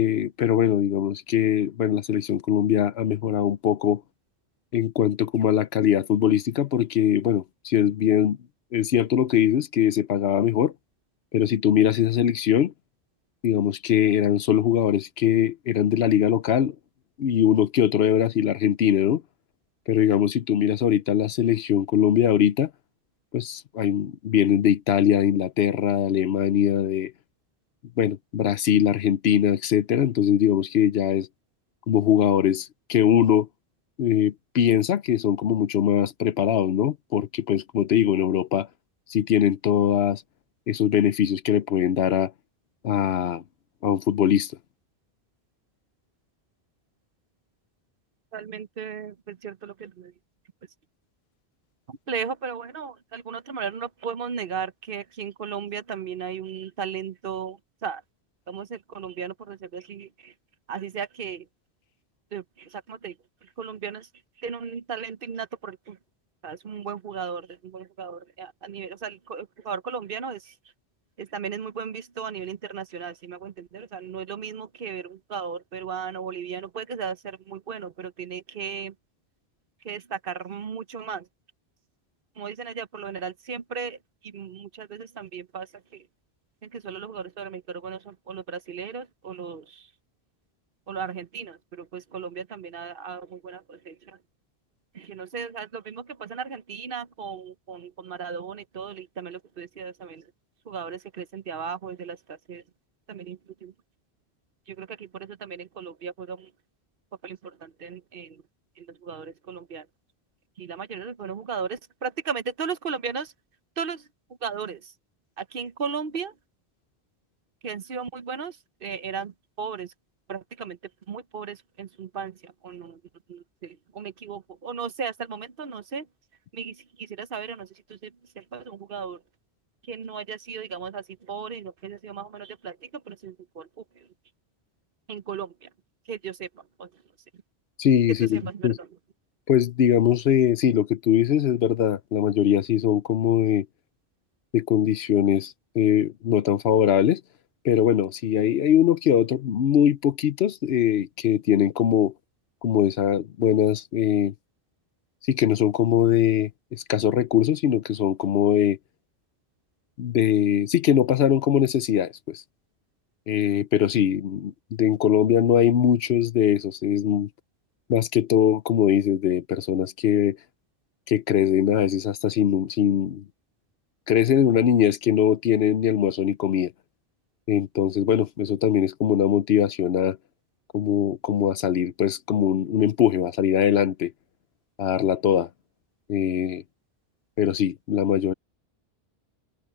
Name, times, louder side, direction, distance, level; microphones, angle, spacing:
voice 1, 0.0-4.0 4.7-8.4 8.7-10.7 11.3-12.7 13.4-16.7 17.2-19.2 19.9-22.7 23.3-27.1 28.0-31.3 31.9-33.5 34.0-38.7 39.1-40.2 40.7-42.3 42.8-43.4 43.8-44.5 137.8-138.8 139.5-143.7 144.5-147.2 147.6-152.1 152.6-154.3 155.2-158.8 160.0-162.4 163.3-167.3 167.9-170.4 171.1-173.2 174.1-176.7 177.5-180.2 180.7-184.1 184.8-185.5 186.1-186.6 187.4-188.3, left 10 dB, 75° left, 0.9 m, -21 dB
voice 2, 48.3-50.1 51.9-58.0 58.5-60.3 60.7-61.4 62.3-63.1 63.6-64.1 64.4-66.0 66.4-70.5 71.2-78.9 79.8-81.3 82.4-84.0 84.2-85.7 85.9-86.0 86.6-89.9 90.9-94.2 94.9-100.2 100.7-102.6 103.1-103.7 104.7-106.5 107.2-108.4 108.8-109.9 110.6-113.3 113.8-114.1 114.4-114.9 115.4-116.3 117.6-119.9 120.3-120.8 121.1-123.0 123.3-126.1 126.5-129.2 129.9-133.7 135.1-135.7 136.1-136.5 136.8-136.9 138.3-138.9, right 6 dB, 60° right, 1.0 m, -36 dB
omnidirectional pair, 1.1 m